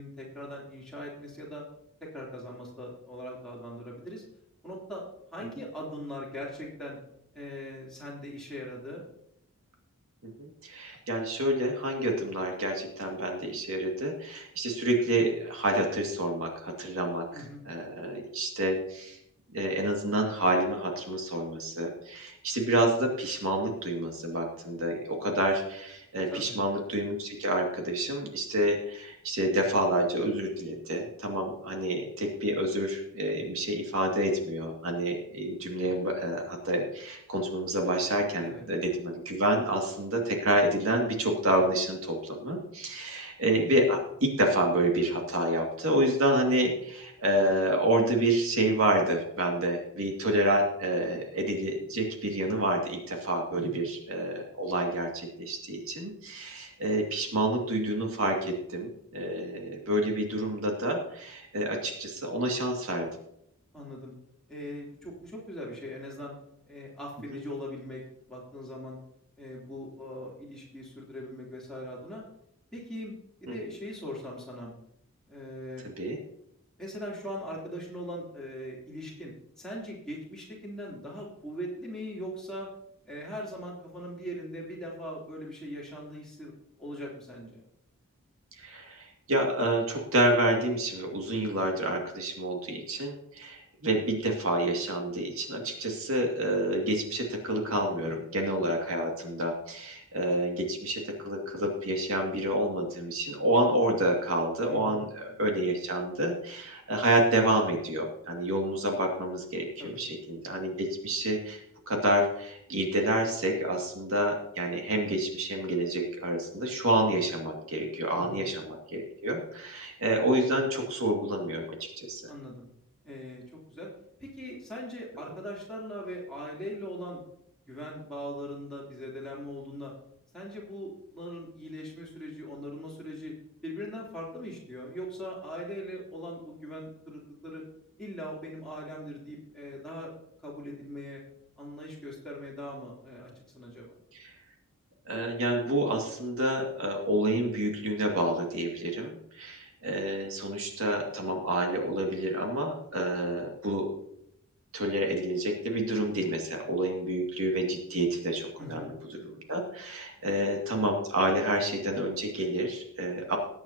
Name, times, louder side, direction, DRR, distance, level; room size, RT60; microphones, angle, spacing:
voice 1, 0.0-1.6 2.0-4.2 4.6-5.1 5.3-7.0 7.3-9.0 17.3-17.6 26.3-26.6 38.4-38.6 53.5-53.8 63.7-64.1 64.5-66.3 66.7-68.0 68.3-69.0 69.4-72.2 72.7-73.1 73.4-74.7 75.3-75.9 76.8-82.7 83.0-86.5 86.8-87.6 98.0-98.2 104.7-105.0 109.8-110.0 118.1-118.4 122.3-122.7 123.0-123.9 124.2-127.2 127.7-129.9 130.3-133.3 133.6-137.6 138.0-140.1 140.4-141.2 141.6-144.0 158.6-158.9, equal, 5° left, -6 dB, 3.2 m, -40 dB
voice 2, 10.2-17.3 17.7-19.2 19.5-63.1 73.5-73.6 75.8-76.2 88.6-122.2 144.2-144.3 145.1-153.9 154.7-163.4, right 1 dB, 70° right, 2 dB, 2.2 m, -28 dB
20.0 x 8.7 x 2.9 m, 0.74 s
head